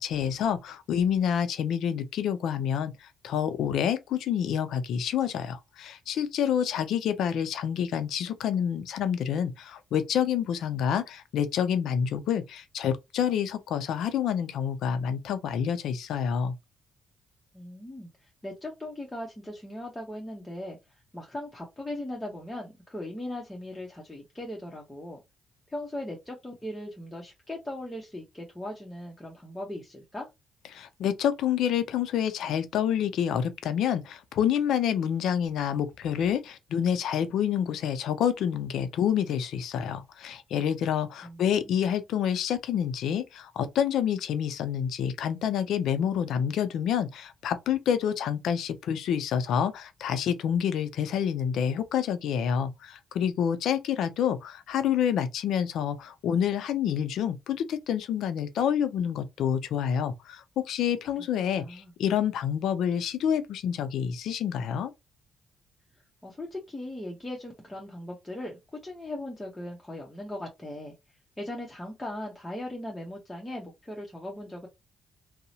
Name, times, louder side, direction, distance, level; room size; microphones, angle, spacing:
voice 1, 0.0-16.6 30.7-64.9, left 8 dB, 80° left, 0.4 m, -28 dB
voice 2, 17.5-20.8 21.1-25.2 25.7-30.3 41.2-41.7 61.5-61.9 66.2-70.9 71.4-74.7, left 1 dB, 15° left, 0.8 m, -39 dB
2.7 x 2.0 x 2.7 m
cardioid pair, 90°, 0 cm